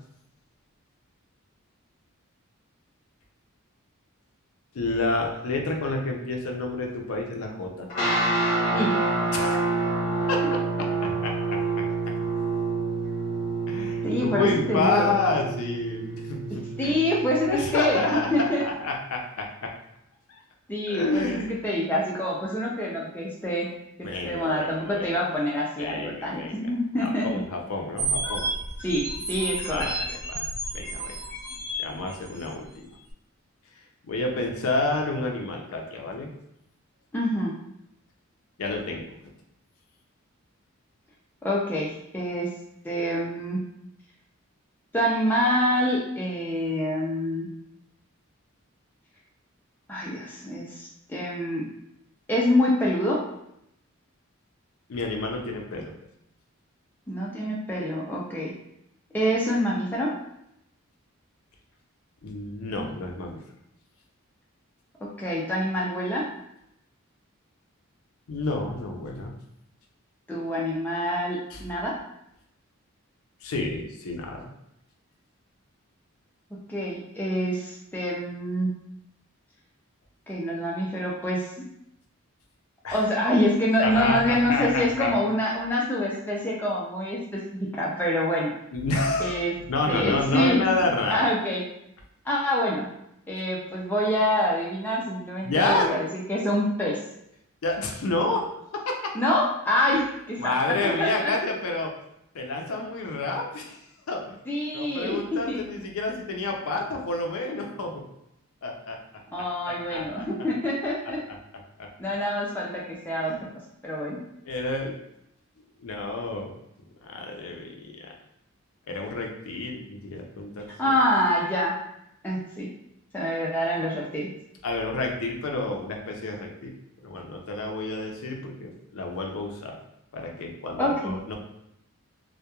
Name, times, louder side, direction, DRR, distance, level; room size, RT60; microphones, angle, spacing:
voice 1, 4.7-7.9 9.3-9.7 10.3-12.1 13.7-16.4 16.8-17.0 17.4-19.7 20.3-20.4 20.9-21.7 24.0-25.2 25.8-26.6 27.0-28.5 29.7-30.4 30.7-31.2 31.8-33.0 34.0-36.3 38.6-39.1 54.9-55.9 62.2-63.4 68.3-69.3 71.5-71.6 73.4-74.5 82.8-83.0 83.8-85.1 88.7-91.3 95.4-95.9 97.6-99.3 99.9-100.0 100.4-101.9 102.3-103.8 104.1-104.4 104.7-108.0 108.6-109.2 109.7-110.3 111.8-111.9 113.2-113.5 114.5-115.0 115.8-116.5 117.0-118.1 118.9-120.9 124.6-126.7 127.0-129.8 130.1-131.4, left 2 dB, 75° left, 2 dB, 0.4 m, -29 dB
sound 1, 7.9-18.4, right 3 dB, 35° left, 0.8 m, -28 dB
voice 2, 14.0-15.1 16.8-18.0 18.3-18.6 20.7-21.3 21.6-23.7 24.0-27.3 28.8-29.9 37.1-37.5 41.4-42.5 42.8-43.6 44.9-47.5 49.9-51.7 52.3-53.2 57.1-58.5 59.1-60.1 65.0-66.2 70.3-72.0 76.7-78.7 80.3-81.5 82.9-88.5 89.2-89.5 89.9-90.7 91.1-91.6 92.3-92.9 93.3-97.0 99.1-100.0 100.3-100.6 100.8-101.3 104.5-105.6 109.3-111.2 112.0-113.5 113.8-114.2 120.8-121.7 122.2-122.7 123.1-124.3 130.8-131.2, equal, 10° left, -5 dB, 0.3 m, -26 dB
sound 2, 28.0-32.5, right 2 dB, 30° right, 1.2 m, -31 dB
2.8 x 2.1 x 2.2 m, 0.79 s
head